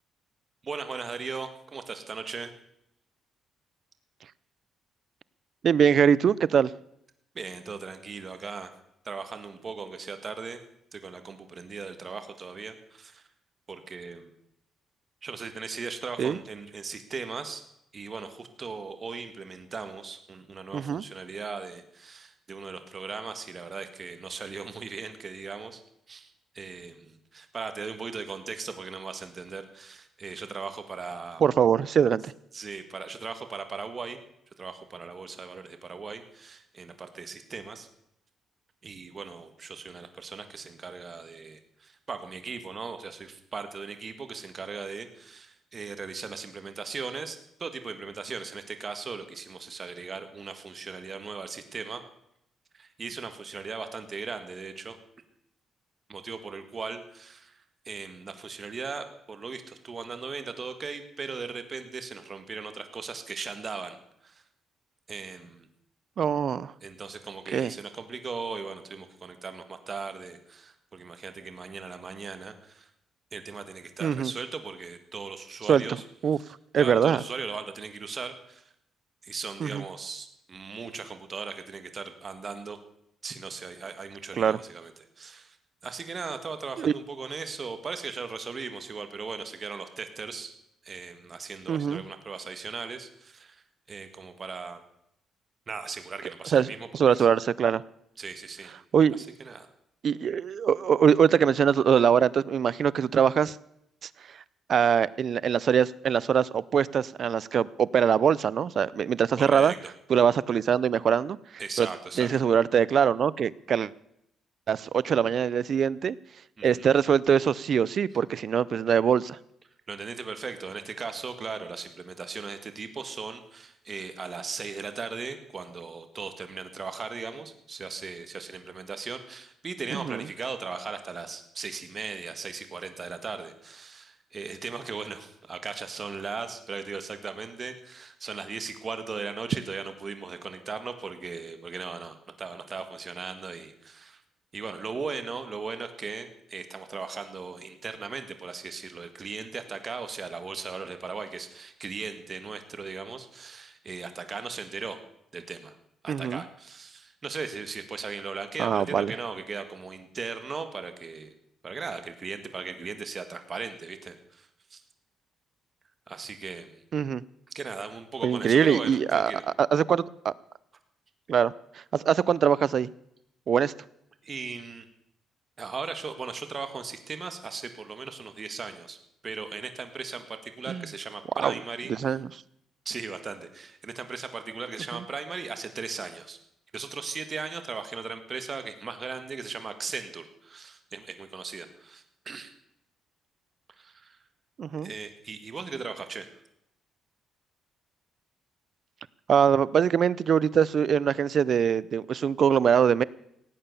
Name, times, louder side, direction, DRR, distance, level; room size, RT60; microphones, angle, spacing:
voice 1, 0.6-2.5 7.3-8.7 9.0-10.6 10.9-13.2 13.7-14.3 15.2-17.6 17.9-25.8 26.1-31.4 32.5-34.2 34.6-37.9 38.8-52.0 52.7-55.0 56.1-64.0 64.2-64.4 65.1-65.7 66.8-72.9 73.3-76.0 76.7-78.7 79.2-82.8 83.2-84.9 85.2-85.6 85.8-90.5 90.8-93.6 93.9-94.8 95.7-96.9 98.2-98.7 99.2-99.7 109.4-109.8 111.6-112.3 116.6-116.8 119.9-144.2 144.5-155.0 155.3-155.8 156.0-161.3 161.6-164.8 166.1-166.8 167.5-169.4 174.2-174.8 175.6-179.0 179.2-182.2 182.8-186.4 186.7-192.5 193.8-194.2 194.8-196.3, right 5 dB, 40° right, 8 dB, 1.7 m, -38 dB
voice 2, 5.6-6.7 16.2-16.4 20.7-21.0 31.4-32.3 66.2-66.7 67.5-67.7 74.0-74.3 75.7-75.8 76.2-76.4 76.7-77.2 79.6-79.8 84.4-84.6 86.8-86.9 91.7-92.0 96.5-97.8 98.9-99.3 100.0-103.6 104.0-104.1 104.7-109.7 110.1-111.4 111.8-111.9 112.2-113.9 114.7-116.2 116.6-119.4 129.9-130.2 156.1-156.4 158.6-159.1 166.9-167.2 168.2-169.3 169.6-170.3 171.3-172.9 173.5-173.7 180.7-180.9 181.4-181.6 181.9-182.3 184.9-185.0 194.6-194.9 199.3-203.0, right 8 dB, 55° right, 21 dB, 0.5 m, -23 dB
17.0 x 8.9 x 6.9 m, 0.77 s
cardioid pair, 90°, 0 cm